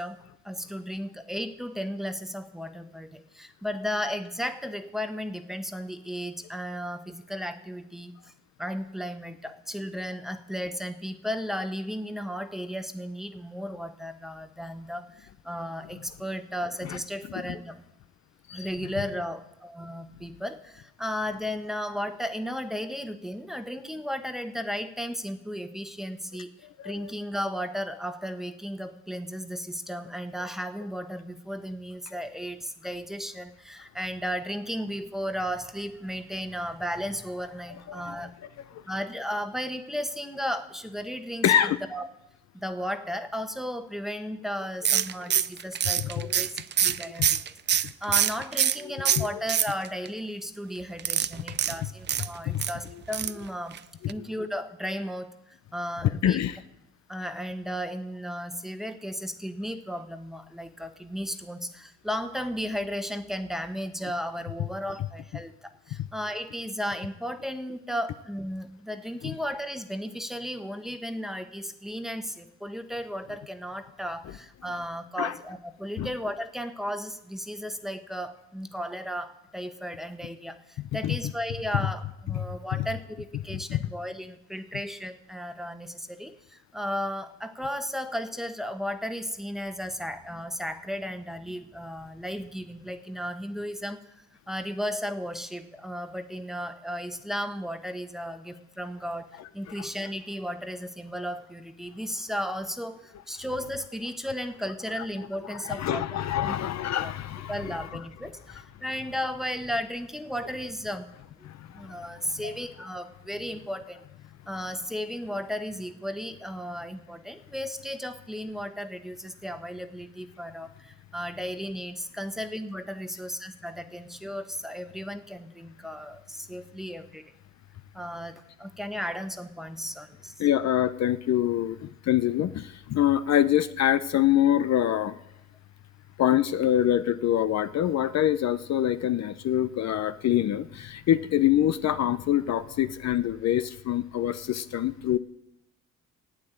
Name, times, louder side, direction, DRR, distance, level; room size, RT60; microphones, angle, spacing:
voice 1, 0.0-8.3 8.6-17.8 18.5-26.5 26.8-38.3 38.9-41.5 41.9-42.1 42.5-53.8 54.1-56.4 57.1-106.0 106.4-106.6 107.0-107.1 107.5-111.1 111.7-114.0 114.5-127.2 127.9-130.5, equal, ahead, 7 dB, 1.2 m, -35 dB
voice 2, 26.8-27.1 37.9-38.1 41.4-41.8 44.9-45.0 45.3-45.4 46.2-46.3 47.2-47.3 49.1-49.3 52.5-52.6 54.0-54.1 56.2-56.6 75.2-75.3 76.0-76.1 81.0-81.2 82.7-82.8 83.7-83.8 99.7-99.8 105.6-107.5 107.9-108.0 111.5-111.6 130.4-135.2 136.2-145.2, left 11 dB, 60° left, 12 dB, 0.6 m, -25 dB
sound 1, 44.9-48.8 49.1-50.1 51.0-52.7 53.1-53.4 53.7-53.8 54.1-54.2, right 9 dB, 35° right, 0.4 m, -25 dB
12.0 x 8.7 x 9.0 m, 0.86 s
cardioid pair, 90°, 30 cm